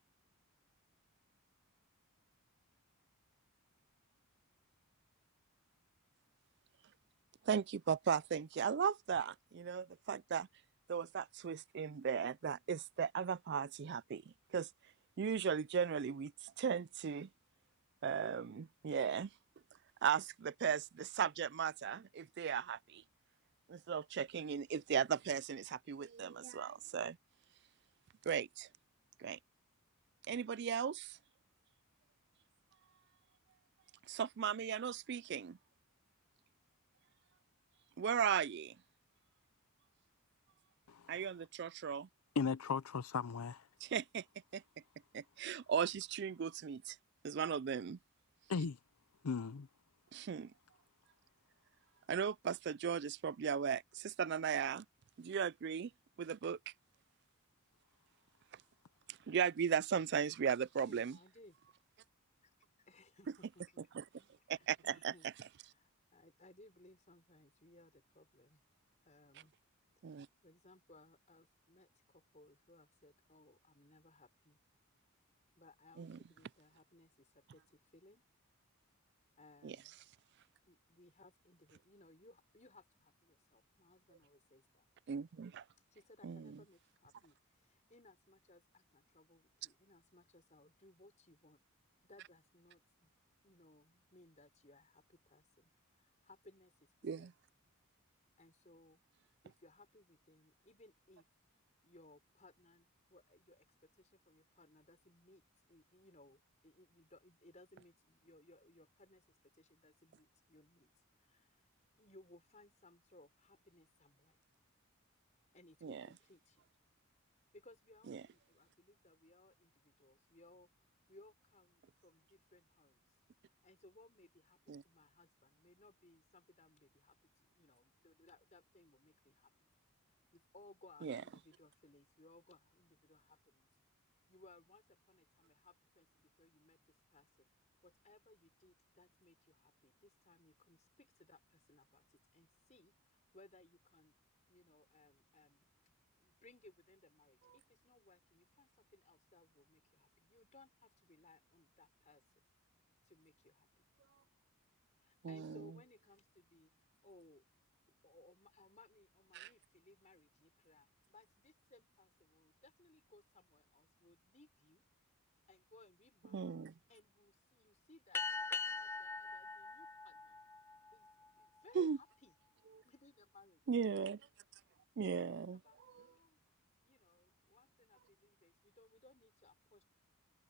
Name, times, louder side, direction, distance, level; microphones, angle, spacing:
voice 1, 7.5-10.5 10.9-14.2 14.5-14.7 15.2-17.3 18.0-19.3 20.0-23.0 23.7-27.2 28.3-28.7 29.2-29.4 30.3-31.2 34.1-35.6 38.0-38.8 41.1-42.1 43.8-44.2 44.5-44.6 45.1-47.0 47.2-48.0 50.1-50.5 52.1-54.8 55.2-55.9 56.2-56.6 59.1-61.2 63.9-64.0 64.7-65.1 70.0-70.3 76.0-76.1 79.6-79.7 85.1-85.6 86.2-86.4 97.0-97.3 115.8-116.1 118.1-118.2 124.7-124.8 131.0-131.2 155.2-155.6 159.3-159.5 166.3-166.7 171.8-172.0 173.7-174.2 175.0-175.6, right 7 dB, 50° right, 0.3 m, -36 dB
voice 2, 40.9-41.2 42.4-43.7 48.5-48.8 49.2-49.7, left 5 dB, 85° left, 0.6 m, -37 dB
voice 3, 60.8-61.6 62.4-63.8 64.2-65.3 65.6-68.6 69.0-69.5 70.4-74.6 75.6-78.2 79.4-80.0 80.7-84.9 85.9-91.7 92.0-93.1 93.4-97.3 98.4-99.1 99.4-110.9 111.2-111.7 112.0-114.4 115.5-116.7 117.5-123.2 123.6-129.7 130.1-133.7 134.3-137.5 137.8-144.1 144.5-145.7 146.2-152.5 153.0-153.8 155.0-157.5 158.0-164.8 165.5-166.6 166.9-170.4 170.9-171.1 171.4-172.3 172.8-173.6 175.0-176.4 176.8-179.8, left 2 dB, 30° left, 5.3 m, -65 dB
sound 1, 168.1-171.1, left 4 dB, 10° left, 0.5 m, -42 dB
head